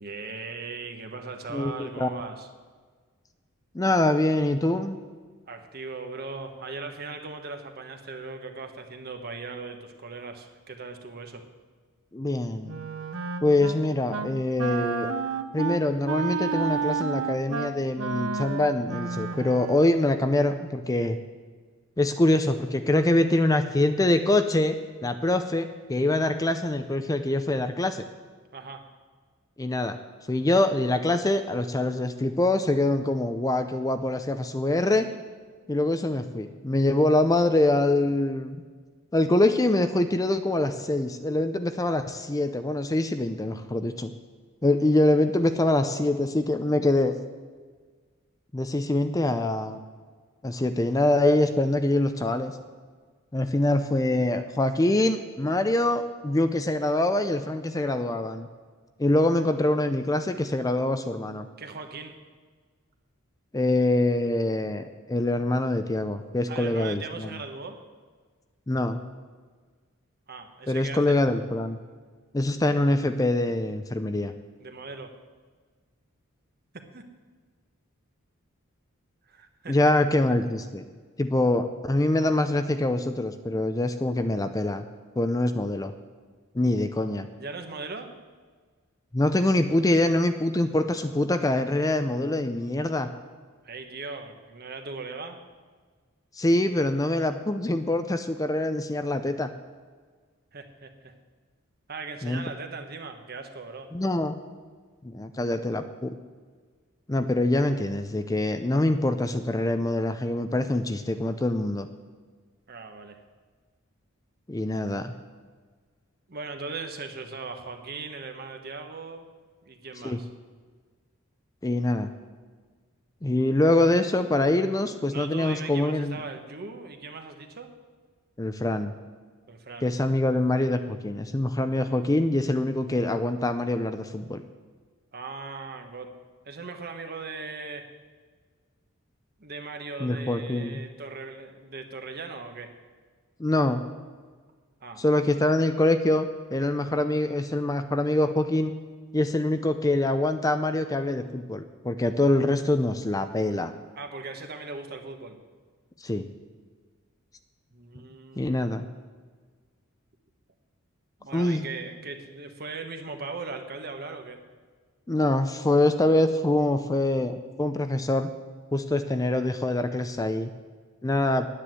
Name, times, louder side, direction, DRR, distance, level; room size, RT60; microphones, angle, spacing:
voice 1, 0.0-2.5 5.5-11.4 28.5-28.8 61.6-62.1 66.5-67.8 70.3-71.2 74.6-75.1 76.9-77.0 79.3-79.7 86.8-86.9 87.4-88.1 93.6-95.4 100.5-101.1 101.9-103.9 112.7-113.2 116.3-119.3 119.6-120.3 125.1-127.7 129.5-129.9 135.1-136.1 136.4-137.9 139.4-142.7 144.8-145.4 154.0-155.4 157.7-158.5 161.2-164.4, right 4 dB, 50° right, 5 dB, 1.3 m, -39 dB
voice 2, 1.5-2.1 3.7-5.0 12.1-12.8 13.4-15.1 15.5-21.2 22.0-28.0 29.6-30.0 30.3-35.1 35.7-38.6 39.1-44.1 44.6-47.1 48.5-49.8 50.4-52.5 53.3-58.5 59.0-61.5 63.5-67.4 68.7-69.0 70.7-71.8 72.3-74.3 79.7-80.8 81.2-84.9 85.2-85.9 86.5-87.3 89.1-93.1 96.3-99.5 102.2-102.4 103.9-104.4 105.0-106.1 107.1-111.9 114.5-115.1 120.0-120.2 121.6-122.1 123.2-126.2 128.4-128.9 129.8-134.4 140.0-140.8 143.4-143.9 145.0-148.7 149.1-153.7 156.0-156.3 158.4-158.9 161.3-161.6 165.1-168.3 168.7-170.5 171.0-171.5, left 1 dB, 15° left, 8 dB, 0.5 m, -24 dB
Wind instrument woodwind instrument, 12.7-13.8 14.1-14.3 14.6-19.9, right 5 dB, 75° right, 0.8 m, -30 dB
9.9 x 9.9 x 7.6 m, 1.5 s
head